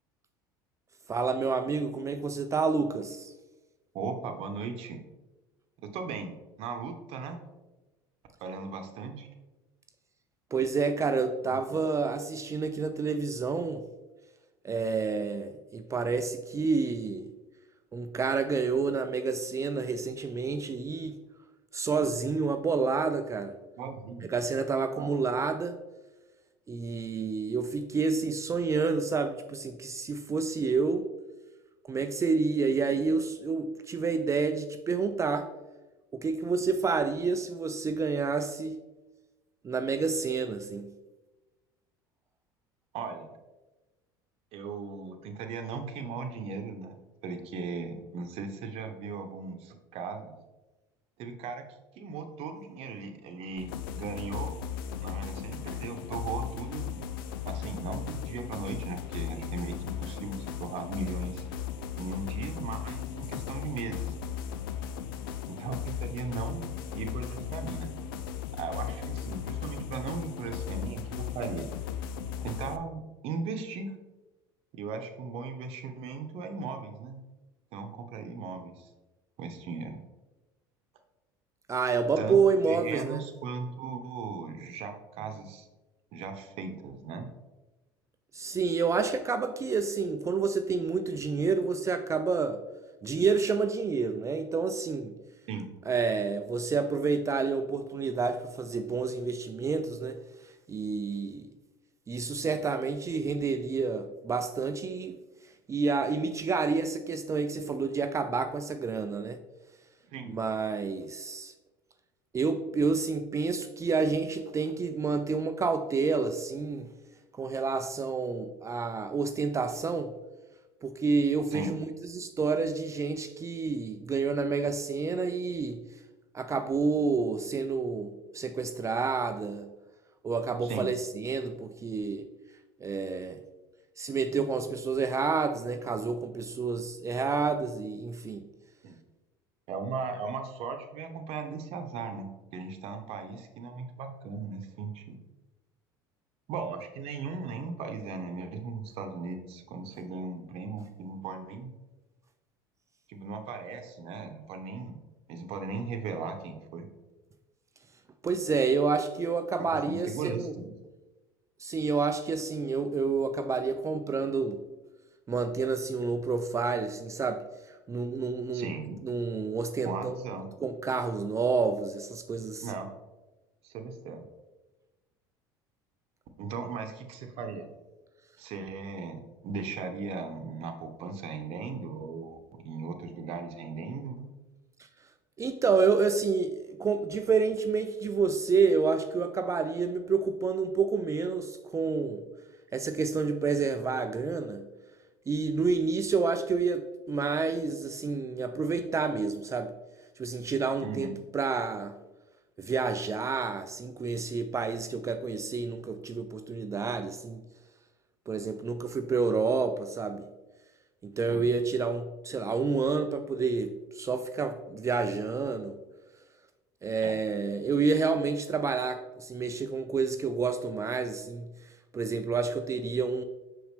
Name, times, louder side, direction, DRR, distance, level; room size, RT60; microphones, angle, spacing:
voice 1, 1.1-3.3 10.5-13.8 14.6-17.3 17.9-21.2 21.7-23.6 24.3-25.8 26.7-31.1 31.9-35.5 36.1-38.8 39.6-40.9 81.7-83.2 88.3-92.6 93.0-95.1 95.9-100.2 100.4-101.5 102.1-105.2 105.7-109.4 110.3-111.5 112.3-116.9 117.4-120.1 120.8-125.8 126.3-129.7 130.2-132.3 132.8-133.4 134.0-138.5 158.2-160.5 161.6-164.6 165.3-168.7 169.0-170.1 170.6-172.7 185.4-192.2 192.7-194.6 195.3-199.7 200.2-201.9 202.6-207.4 208.3-210.2 211.0-215.8 216.8-221.5 221.9-223.2, right 4 dB, 25° right, 9 dB, 0.4 m, -29 dB
voice 2, 3.9-5.0 5.8-7.4 8.4-9.3 11.7-11.8 23.8-24.3 24.9-25.1 42.9-43.3 44.5-47.0 47.2-50.4 51.2-51.6 52.0-54.5 55.0-57.0 57.4-61.4 62.0-64.1 65.5-66.6 66.9-67.9 68.5-71.7 72.4-74.0 74.7-77.2 77.7-78.9 79.4-80.0 82.2-82.4 82.6-85.7 86.1-87.3 95.5-95.7 110.1-110.3 121.5-121.8 130.6-130.9 138.8-139.0 139.7-145.2 146.5-151.7 153.1-155.0 155.3-156.9 159.6-160.7 168.5-169.0 169.8-170.5 172.6-172.9 173.6-174.3 176.4-177.7 178.4-184.3 200.8-201.2 211.3-211.4 217.0-217.2, right 4 dB, 60° right, 6 dB, 0.8 m, -37 dB
sound 1, 53.6-72.8, left 8 dB, 80° left, 0.4 m, -36 dB
6.1 x 5.0 x 3.2 m, 1.1 s
hypercardioid pair, 80°, 12 cm